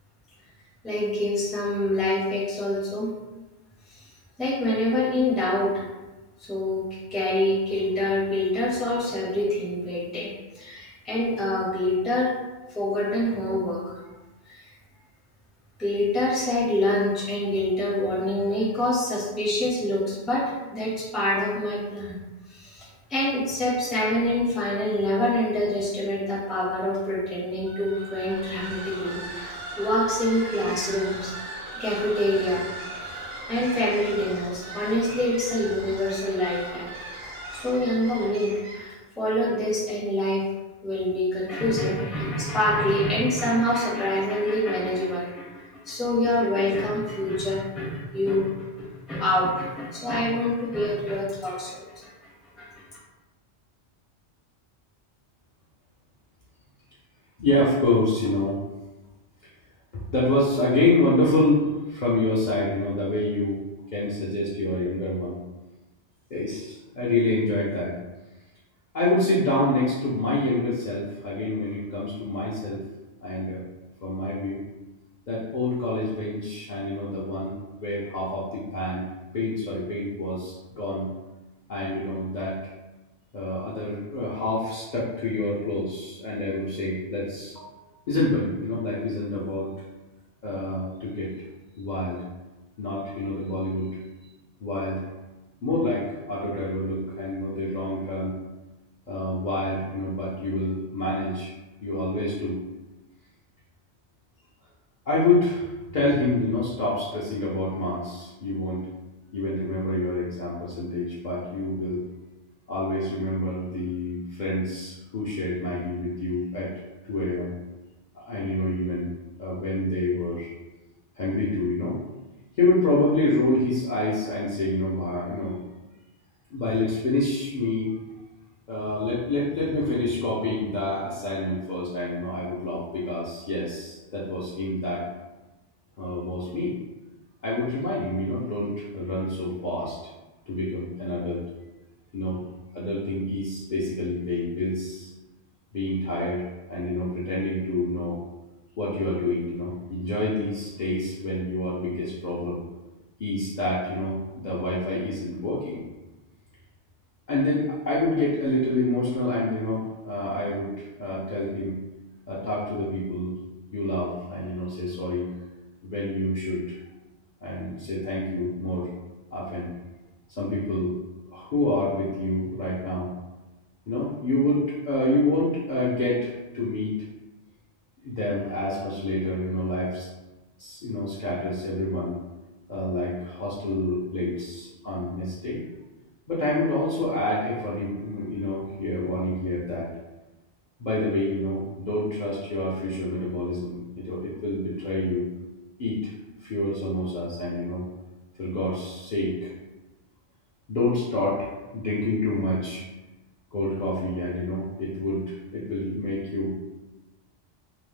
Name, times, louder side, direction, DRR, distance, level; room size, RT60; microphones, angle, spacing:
voice 1, 0.8-3.1 3.9-4.0 4.4-5.7 6.5-6.8 7.1-12.3 12.7-13.8 14.5-14.7 15.8-22.2 22.5-31.3 31.7-32.6 33.5-36.9 37.5-40.4 40.8-52.1 52.6-52.7, left 1 dB, ahead, -6 dB, 0.5 m, -26 dB
sound 1, 27.6-39.0, right 2 dB, 50° right, 0.7 m, -38 dB
voice 2, 57.4-58.6 59.9-65.4 66.3-67.9 68.9-72.8 73.2-73.6 74.0-74.6 75.3-79.1 79.3-81.1 81.7-82.6 83.3-89.7 90.4-91.3 91.8-92.2 92.8-93.9 94.6-95.0 95.6-98.4 99.1-101.5 101.8-102.6 105.1-108.9 109.3-112.0 112.7-116.7 117.1-117.5 118.1-119.1 119.4-120.5 121.2-122.0 122.6-125.6 126.5-127.9 128.7-135.0 136.0-136.8 137.4-140.1 140.5-141.4 142.1-142.4 142.7-145.1 145.7-146.4 146.7-148.2 148.8-152.6 153.2-155.8 157.3-161.8 162.3-163.4 163.7-165.3 165.8-166.8 167.4-168.9 169.3-169.7 170.3-171.0 171.3-173.1 173.9-176.9 178.0-180.1 180.6-182.2 182.7-185.6 186.3-189.9 190.8-195.3 195.8-196.1 196.4-197.9 198.4-199.5 200.7-201.5 201.7-202.8 203.5-206.5, left 2 dB, 55° left, -7 dB, 0.5 m, -27 dB
2.7 x 2.0 x 3.2 m, 1.1 s
omnidirectional pair, 1.2 m